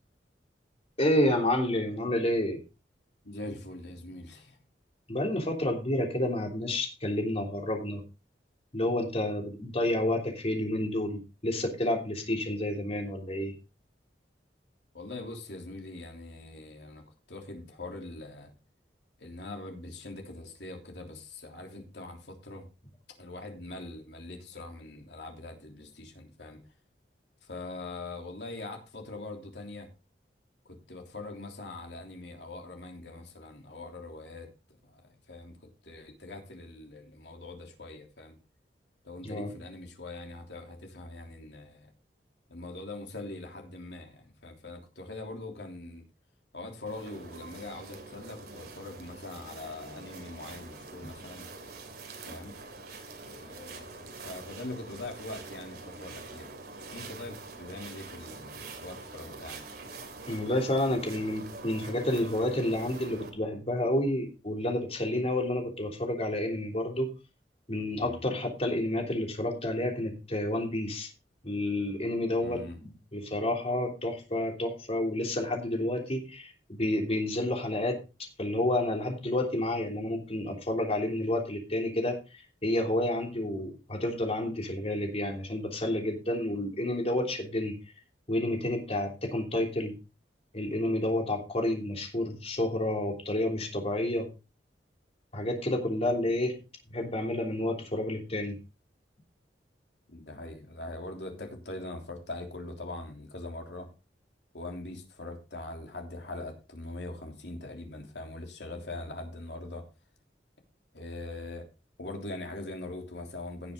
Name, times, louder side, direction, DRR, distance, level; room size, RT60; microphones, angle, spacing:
voice 1, 1.0-2.6 5.1-8.0 8.7-13.5 39.2-39.5 60.3-67.1 67.7-71.1 71.4-78.0 78.4-82.2 82.6-87.7 88.3-90.0 90.5-94.3 95.3-96.5 96.9-98.6, left 1 dB, 35° left, 2 dB, 3.2 m, -30 dB
voice 2, 3.2-4.6 14.9-18.5 19.2-22.7 23.2-26.6 27.4-29.9 30.6-34.5 34.9-38.4 39.0-41.9 42.5-46.0 46.5-51.5 52.2-52.6 53.2-59.6 67.9-68.2 72.4-72.8 100.1-103.9 104.5-109.9 110.9-111.7 112.0-113.7, left 2 dB, 70° left, 2 dB, 3.4 m, -42 dB
sound 1, 46.9-63.3, right 3 dB, 60° right, 3.0 m, -45 dB
17.0 x 7.1 x 3.8 m, 0.29 s
head